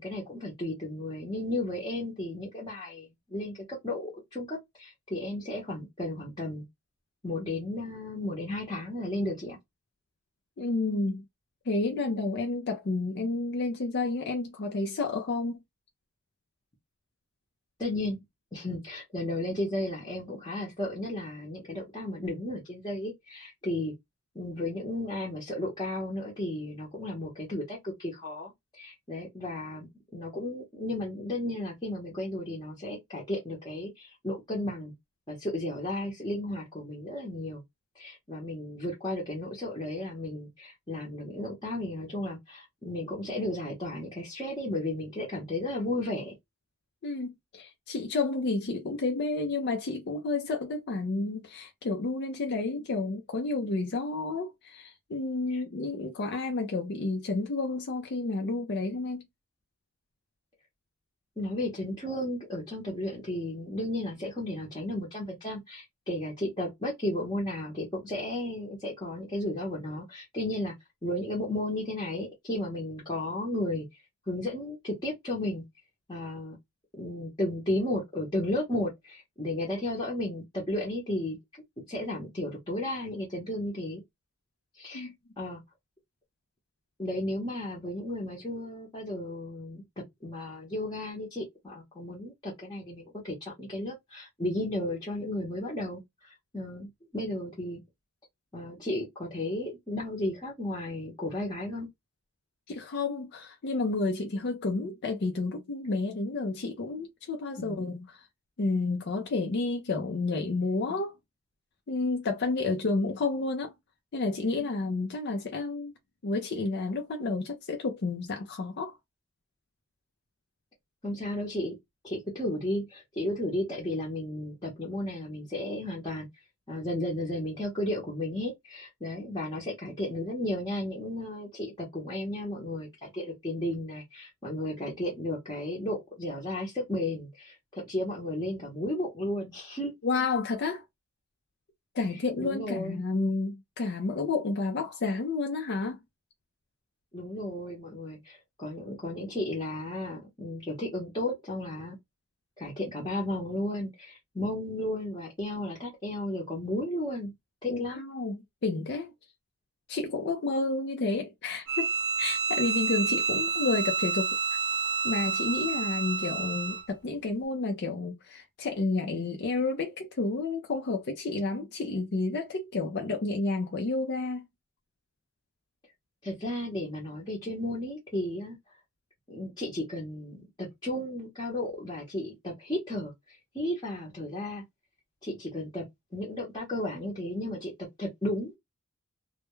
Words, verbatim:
Cái này cũng phải tùy từng người, như như với em thì những cái bài lên cái cấp độ trung cấp thì em sẽ khoảng cần khoảng tầm một đến, a, một đến hai tháng là lên được chị ạ. Ừm, thế lần đầu em tập em lên trên dây ấy, em có thấy sợ không? Tất nhiên, lần đầu lên trên dây là em cũng khá là sợ, nhất là những cái động tác mà đứng ở trên dây ấy. Thì, ừm, với những ai mà sợ độ cao nữa thì nó cũng là một cái thử thách cực kỳ khó. Đấy, và nó cũng nhưng mà tất nhiên là khi mà mình quen rồi thì nó sẽ cải thiện được cái độ cân bằng và sự dẻo dai, sự linh hoạt của mình rất là nhiều. Và mình vượt qua được cái nỗi sợ đấy là mình làm được những động tác thì nói chung là mình cũng sẽ được giải tỏa những cái stress đi, bởi vì mình sẽ cảm thấy rất là vui vẻ. Ừm, chị trông thì chị cũng thấy mê nhưng mà chị cũng hơi sợ cái khoản, kiểu, đu lên trên đấy, kiểu, có nhiều rủi ro ấy. Ừm, nhưng có ai mà, kiểu, bị chấn thương sau khi mà đu cái đấy không em? Nói về chấn thương ở trong tập luyện thì đương nhiên là sẽ không thể nào tránh được một trăm phần trăm. Kể cả chị tập bất kỳ bộ môn nào thì cũng sẽ sẽ có những cái rủi ro của nó. Tuy nhiên là với những cái bộ môn như thế này ấy, khi mà mình có người hướng dẫn trực tiếp cho mình, à, ừm, từng tí một, ở từng lớp một để người ta theo dõi mình tập luyện ấy thì sẽ giảm thiểu được tối đa những cái chấn thương như thế. Ừm. Ờ. Đấy, nếu mà với những người mà chưa bao giờ tập mà yoga như chị, họ có muốn tập cái này thì mình cũng có thể chọn những cái lớp beginner cho những người mới bắt đầu. Ờ, bây giờ thì, ờ, chị có thấy đau gì khác ngoài cổ vai gáy không? Chị không, nhưng mà người chị thì hơi cứng, tại vì từ lúc bé đến giờ chị cũng chưa bao giờ, Ừm. ừm, có thể đi, kiểu, nhảy múa, ừm, tập văn nghệ ở trường cũng không luôn á. Nên là chị nghĩ là chắc là sẽ với chị là lúc bắt đầu chắc sẽ thuộc dạng khó. Không sao đâu chị, chị cứ thử đi, chị cứ thử đi tại vì là mình tập những môn này là mình sẽ hoàn toàn, ờ, dần dần, dần dần mình theo cơ điệu của mình hết. Đấy, và nó sẽ cải thiện được rất nhiều nha, những, ơ, chị tập cùng em nha, mọi người cải thiện được tiền đình này, mọi người cải thiện được cái độ dẻo dai, sức bền, thậm chí là mọi người lên cả múi bụng luôn. Wow, thật á? Cải thiện Đúng luôn cả, rồi. cả mỡ bụng và vóc dáng luôn á hả? Đúng rồi, mọi người có những có những chị là ừm, kiểu, thích ứng tốt, xong là cải thiện cả ba vòng luôn, mông luôn và eo là thắt eo rồi có múi luôn, thích lắm. Wow, đỉnh thế! Chị cũng ước mơ như thế. Tại vì bình thường chị cũng lười tập thể dục, mà chị nghĩ là, kiểu, tập những cái môn mà, kiểu, chạy nhảy aerobic các thứ không hợp với chị lắm. Chị thì rất thích, kiểu, vận động nhẹ nhàng của yoga. Thật ra để mà nói về chuyên môn ấy thì á, ừm, chị chỉ cần tập trung cao độ và chị tập hít thở, hít vào thở ra. Chị chỉ cần tập những động tác cơ bản như thế nhưng mà chị tập thật đúng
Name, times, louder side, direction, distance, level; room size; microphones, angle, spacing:
voice 1, 0.0-6.7 7.2-9.6 17.8-18.2 18.5-23.9 24.3-29.9 30.1-34.9 35.3-37.6 37.9-46.3 55.5-55.6 61.4-70.8 71.0-73.9 74.3-75.6 76.1-76.6 76.9-81.4 81.9-84.0 84.7-85.1 85.4-85.6 87.0-97.8 98.5-101.9 107.6-107.9 121.0-121.8 122.0-126.3 126.7-140.0 142.1-143.0 147.1-152.0 152.6-157.3 157.6-158.0 176.2-178.6 179.3-184.6 185.2-185.9 186.1-188.6, left 1 dB, 20° left, 0.7 m, -34 dB
voice 2, 10.6-11.2 11.7-15.6 47.0-59.2 84.9-85.1 102.7-108.2 108.6-111.1 111.9-113.7 114.1-115.9 116.2-119.0 140.0-140.8 141.9-146.0 157.7-159.1 159.9-161.9 162.2-164.3 165.0-174.5, left 3 dB, 50° left, 0.4 m, -30 dB
Bowed string instrument, 161.7-166.9, right 5 dB, 70° right, 0.6 m, -29 dB
2.2 x 2.1 x 2.9 m
head